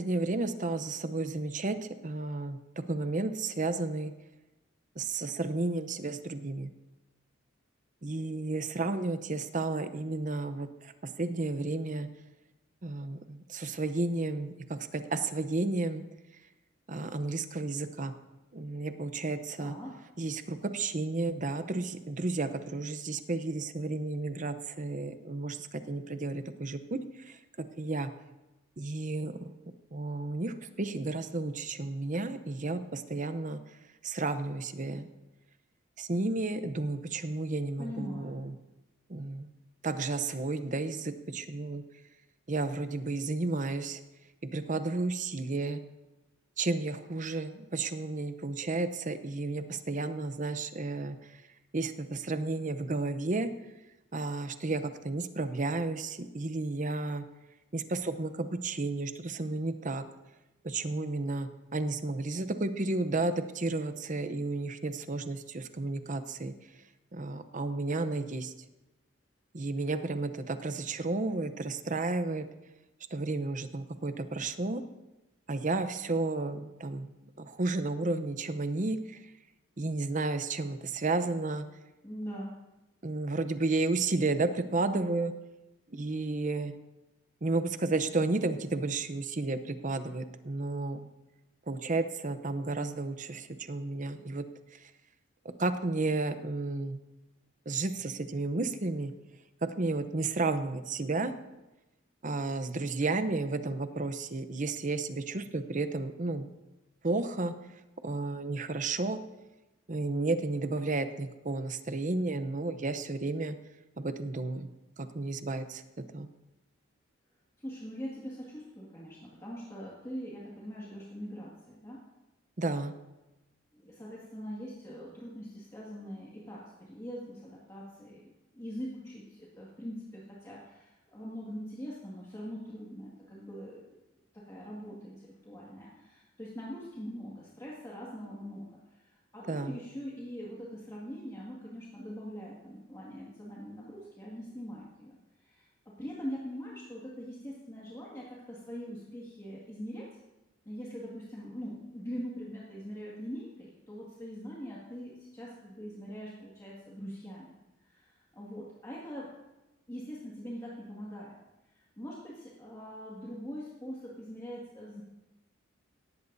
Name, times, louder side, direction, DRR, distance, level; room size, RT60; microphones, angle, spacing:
voice 1, 0.0-1.8 2.0-4.1 5.0-6.7 8.0-12.1 12.8-16.0 16.9-18.1 18.5-19.8 20.2-28.1 28.8-29.5 29.9-33.8 34.0-35.1 36.0-38.6 39.1-39.5 39.8-41.8 42.5-44.0 44.4-45.8 46.6-51.4 51.7-53.5 54.1-57.3 57.7-60.0 60.6-66.5 67.1-68.5 69.5-72.5 73.1-74.8 75.5-79.3 79.8-81.7 83.0-85.3 85.9-86.8 87.4-91.1 91.7-94.4 94.7-94.9 95.6-97.0 97.7-99.1 99.6-101.3 102.2-106.5 107.0-107.5 108.0-109.2 109.9-113.6 114.0-114.7 115.0-116.3 122.6-122.9 139.5-139.8, right 3 dB, 40° right, 11 dB, 0.7 m, -32 dB
voice 2, 19.6-20.0 37.8-38.4 82.0-82.5 117.6-122.0 123.7-128.2 128.5-133.9 134.3-145.7 146.0-150.1 150.7-159.3 159.9-161.4 161.7-165.0, equal, 15° left, -6 dB, 1.9 m, -42 dB
18.0 x 15.0 x 2.7 m, 1.0 s
head